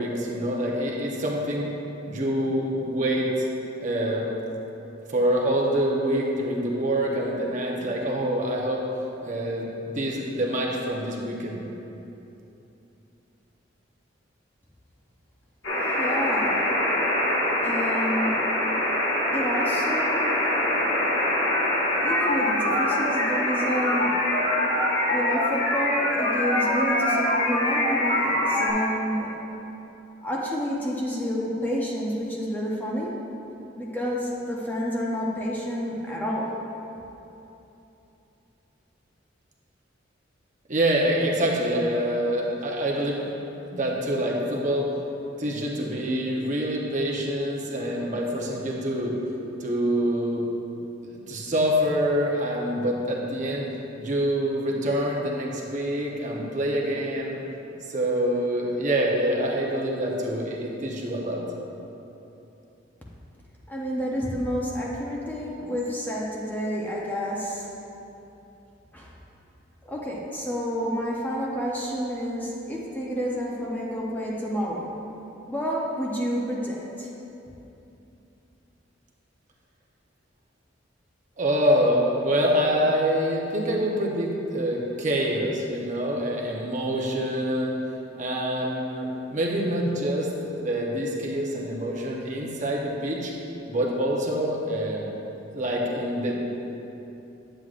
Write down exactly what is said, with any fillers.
weeks, you know, like it, it's something you wait uh, for all the week during the work and the night, like, oh, I hope uh, this the match from this weekend. Yeah, and it also, even with the differences, the reason we love football, it gives really to supplementary. Actually, it teaches you patience, which is really funny because the fans are not patient at all. Yeah, exactly. Uh, I, I believe that too. Like football teaches you to be really patient and by forcing you to to to suffer, and but at the end you return the next week and play again. So yeah, yeah, I believe that too. It, it teaches you a lot. I mean, that is the most accurate thing we've said today, I guess. Okay, so my final question is if Tigres and Flamengo play tomorrow, what would you predict? Oh, well, I think I would predict uh, chaos, you know, uh, emotion, and maybe not just uh, this chaos and emotion inside the pitch, but also uh, like in the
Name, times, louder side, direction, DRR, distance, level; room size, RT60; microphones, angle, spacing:
voice 1, 0.0-1.7 2.1-3.5 3.8-4.3 5.1-8.8 9.2-11.6 40.7-43.2 43.7-44.9 45.4-49.2 49.6-50.4 51.0-53.7 54.0-57.4 57.9-61.4 81.4-87.8 88.2-90.3 90.6-93.3 93.7-95.1 95.5-96.4, equal, 40° right, -2 dB, 0.9 m, -26 dB
sound 1, 15.6-28.7, left 1 dB, 75° left, 1.7 m, -24 dB
voice 2, 16.0-16.6 17.6-18.4 19.3-20.2 22.0-24.2 25.1-29.3 30.2-33.1 33.8-36.5 63.7-67.7 68.9-69.1 69.8-74.9 75.5-77.1, equal, 10° left, -4 dB, 0.7 m, -29 dB
9.3 x 7.8 x 2.5 m, 2.9 s
head